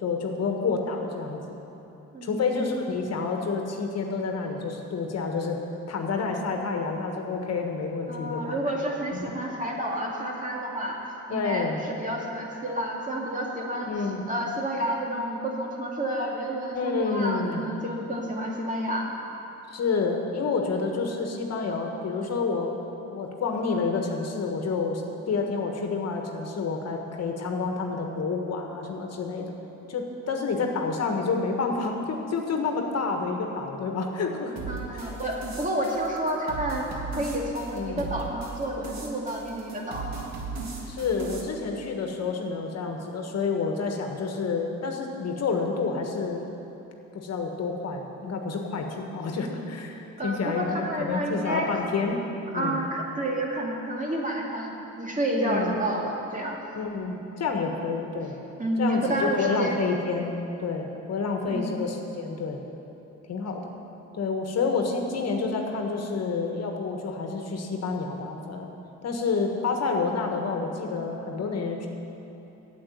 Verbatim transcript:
就就不用过岛这样子。除非就是你想要就七天都在那里就是度假，就是躺在那里晒太阳，那就 OK 没问题的、哦。如果是很喜欢海岛啊沙滩的话，应该是比较喜欢希腊，像比较喜欢、嗯、呃西班牙那种不同城市的人文风情啊，可能就更喜欢西班牙。是因为我觉得就是西班牙，比如说我我逛腻了一个城市，我就第二天我去另外一个城市，我可可以参观他们的博物馆啊什么之类的。就但是你在岛上你就没办法，就就就那么大的一个岛，对吧？我不过我听说他们可以从另一个岛上坐轮渡到另一个岛。是我之前去的时候是没有这样子的，所以我在想就是，但是你坐轮渡还是不知道有多快，应该不是快艇，我觉得听起来可能至少要半天。啊，对，有可能可能一晚上你睡一觉就到了，这样。嗯，这样也可以，对。嗯，这样子就不会浪费一天，对，不会浪费这个时间，对，挺好的。对，我所以我今今年就在看，就是要不就还是去西班牙吧，但是巴塞罗那的话，我记得很多年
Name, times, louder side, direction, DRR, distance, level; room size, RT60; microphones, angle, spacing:
voice 1, 0.0-1.6 2.2-5.6 5.9-8.6 11.3-11.8 13.9-14.2 16.7-17.6 19.7-25.0 25.3-29.5 29.9-34.5 34.9-35.1 37.7-38.1 40.9-46.5 47.1-52.2 52.5-52.8 55.4-55.7 56.7-58.3 58.8-60.3 60.6-62.6 63.3-63.7 64.1-68.7 69.0-71.9, left 4 dB, 55° left, 3 dB, 1.4 m, -29 dB
voice 2, 2.1-2.6 8.1-11.0 11.3-13.9 14.3-19.1 34.7-40.0 50.2-51.7 52.5-56.6 58.6-59.8 61.5-61.7, right 1 dB, 25° right, -2 dB, 2.2 m, -30 dB
sound 1, 34.6-41.4, right 4 dB, 65° right, 1.9 m, -38 dB
8.8 x 8.2 x 9.3 m, 3.0 s
cardioid pair, 90°, 30 cm